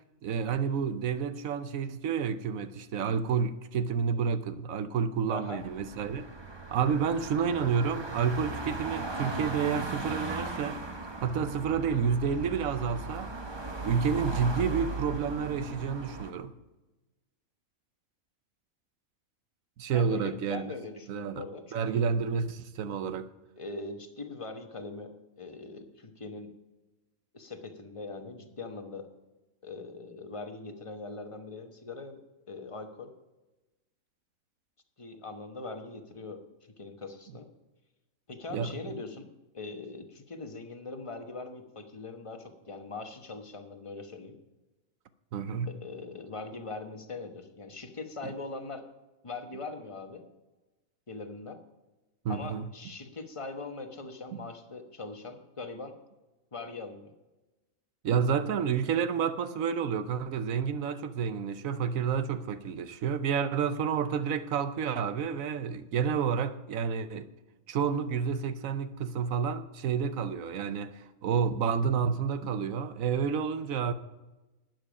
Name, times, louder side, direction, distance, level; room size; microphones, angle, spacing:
voice 1, 0.2-6.3 6.7-10.8 11.2-13.3 13.8-16.5 19.8-20.7 21.1-21.4 21.7-23.3 38.5-38.7 45.3-45.7 52.2-52.7 54.3-54.5 58.0-67.3 67.7-73.9, right 6 dB, 75° right, 1.1 m, -30 dB
voice 2, 5.3-5.6 19.9-22.0 23.6-25.1 25.4-26.5 27.3-29.1 29.6-32.2 32.5-33.1 35.0-37.5 38.3-39.3 39.5-44.4 45.7-48.9 49.2-50.2 51.1-51.6 52.3-55.9 56.5-57.1, left 3 dB, 25° left, 1.1 m, -41 dB
sound 1, 5.6-16.3, right 3 dB, 20° right, 0.9 m, -38 dB
12.0 x 9.3 x 5.2 m
omnidirectional pair, 1.4 m